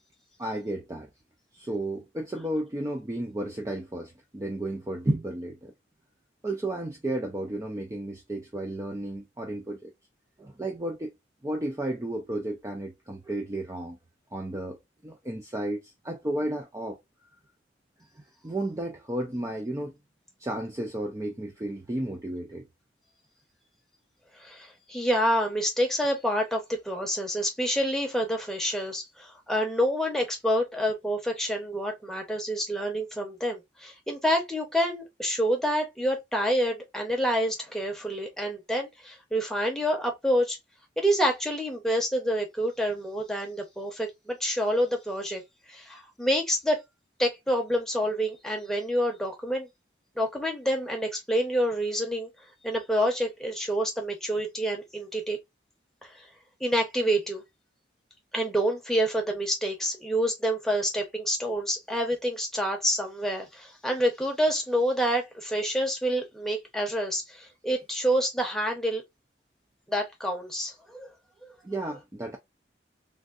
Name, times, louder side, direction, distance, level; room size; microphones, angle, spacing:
voice 1, 0.4-1.1 1.5-5.7 6.4-9.9 10.4-11.1 11.4-14.0 14.3-14.8 15.0-17.0 18.2-19.9 20.4-22.7 71.6-72.4, right 1 dB, 15° right, 0.3 m, -33 dB
voice 2, 24.3-40.6 41.0-45.4 45.7-46.8 47.2-49.7 50.2-52.3 52.6-55.4 56.0-56.3 56.6-57.4 58.3-69.0 69.9-71.1 71.4-71.5, equal, ahead, 0.7 m, -28 dB
3.4 x 2.5 x 2.4 m
head